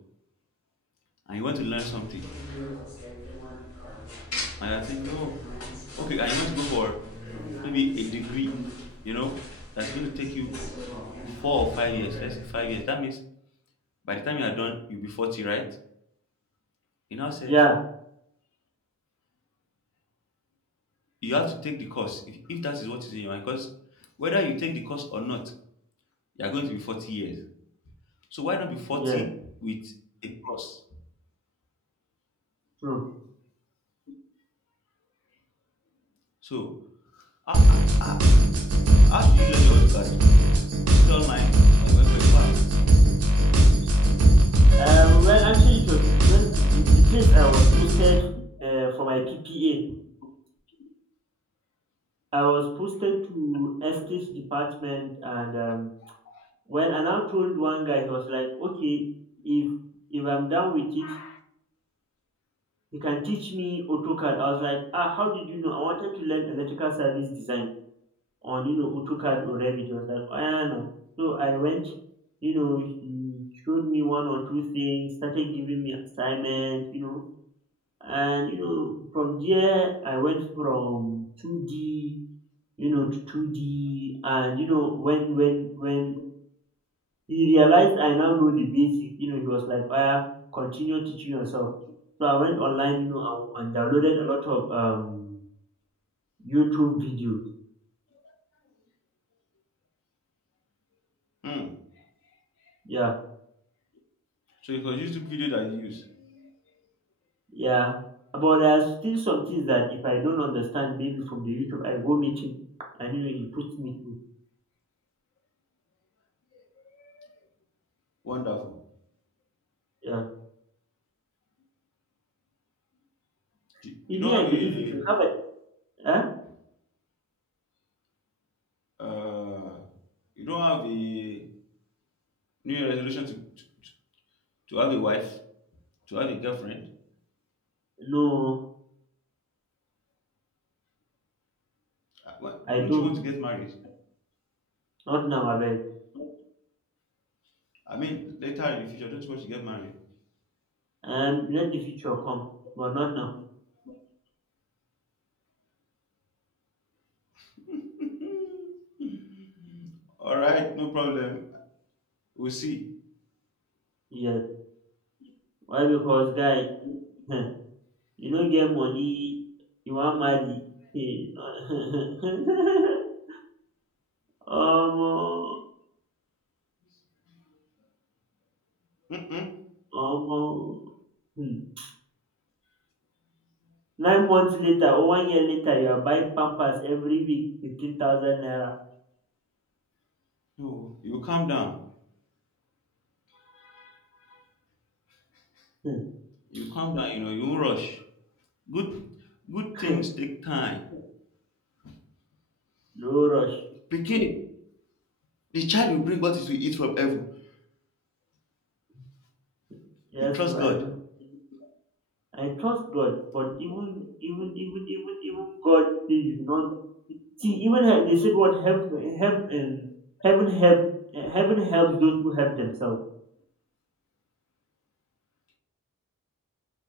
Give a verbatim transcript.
and you want to learn something, and you're thinking, oh, okay, and you want to go for maybe a degree, you know, that's going to take you four or five years, let's say five years. That means by the time you are done, you'll be forty, right? You now say Yeah. you have to take the course if, if that is what is in your mind, because whether you take the course or not, you are going to be forty years. So why not be Yeah. forty with a plus? True. So how, how, how did you learn your AutoCAD? Tell mine, I went for a class. Um, well, actually, it was when the, the place I was posted uh, for my P P A. I was posted to Estes department, and um, well, I now told one guy, he was like, okay, if if I'm done with it, he can teach me AutoCAD. I was like, ah, how did you know? I wanted to learn electrical service design on, you know, AutoCAD or Revit. He was like, oh yeah, no. So I went, you know, he showed me one or two things, started giving me assignments, you know, and you know, from there I went from two D, you know, to two D, and you know, when when when he realized I now know the basic, you know, he was like, oh yeah, continue teaching yourself. So I went online, you know, and, and downloaded a lot of um YouTube videos. Hmm. Yeah, So it was YouTube video that you use. yeah. But there are still some things that if I don't understand, maybe from the YouTube, I go meet him, and you know, he puts me through. Wonderful. Yeah. You you Me, don't I have believe if you have a, eh? a uh, you don't have a New Year resolution to, to to have a wife, to have a girlfriend. No, Uh, why- I Wouldn't you don't. want to get married? Not now, I beg. I mean, later in the future, don't you want to get married? Um, let the future come, but not now. All right, no problem. We'll see. Yes. Why? Because guy, you no get money, you want marry. Hey, um, Mm-mm. um, hmm. Nine months later or one year later, you are buying pampers every week, fifteen thousand naira. No, you calm down. Hmm. You calm down. You know, you won't rush. Good, good things take time. No rush. Begin. The child will bring what is to eat from heaven. You Yes, trust no, I God. know. I trust God, but even even even even even God still is not. See, even he- they said what help help um, heaven help uh, heaven helps those who help themselves.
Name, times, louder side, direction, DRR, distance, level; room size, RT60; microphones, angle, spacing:
voice 1, 1.3-2.2 4.6-5.4 6.0-7.0 7.6-8.5 9.0-9.4 9.8-10.5 11.3-13.2 14.0-15.7 17.1-17.5 21.2-23.7 24.2-25.4 26.4-27.4 28.3-29.3 29.6-29.9 30.2-30.8 36.4-36.7 37.5-38.2 39.1-40.2 40.9-41.5 41.8-42.6 47.5-47.6 54.0-54.1 56.3-56.5 61.0-61.4 101.4-101.7 104.6-106.4 116.9-117.3 118.2-118.7 123.8-125.0 129.0-129.8 130.4-131.4 132.6-133.4 134.7-135.4 136.1-136.8 142.2-143.7 146.1-146.3 147.9-149.9 153.9-154.0 157.7-158.7 159.0-159.9 160.2-161.4 162.4-162.8 166.8-166.9 179.1-179.5 190.6-191.7 193.5-194.0 194.3-194.4 196.5-198.0 198.7-199.0 199.5-201.0 203.9-204.3 205.5-207.2 210.2-210.8 213.4-213.5 214.7-214.8 215.3-215.4 217.4-217.6, left 3 dB, 65° left, 6 dB, 0.4 m, -30 dB
sound 1, 1.6-12.8, left 1 dB, 85° left, 0.9 m, -38 dB
voice 2, 28.9-29.2 32.8-33.0 44.8-46.0 46.3-48.3 48.6-49.8 52.3-55.9 56.7-59.0 59.4-59.6 60.1-61.1 63.0-67.7 68.4-70.9 71.2-71.8 72.4-73.4 73.7-77.2 78.0-82.2 82.8-86.1 87.3-90.2 90.5-91.7 92.2-95.4 96.4-97.4 102.9-103.1 107.5-108.0 108.3-112.5 113.0-114.1 120.0-120.2 124.1-125.3 126.0-126.2 138.0-138.6 142.7-143.1 145.1-145.8 151.1-152.4 152.8-153.3 164.1-164.4 165.7-166.6 167.3-167.4 168.2-169.3 169.9-170.6 170.9-173.4 174.5-175.6 179.9-180.8 181.4-181.9 184.0-188.7 195.8-196.0 196.5-196.6 199.7-200.0 203.0-203.6 210.1-210.9 212.4-216.7 217.4-219.8 220.2-220.8 221.1-223.0, right 1 dB, 25° right, 0 dB, 0.5 m, -25 dB
sound 2, 37.5-48.2, right 1 dB, 85° right, 0.4 m, -17 dB
2.6 x 2.2 x 2.4 m, 0.67 s
head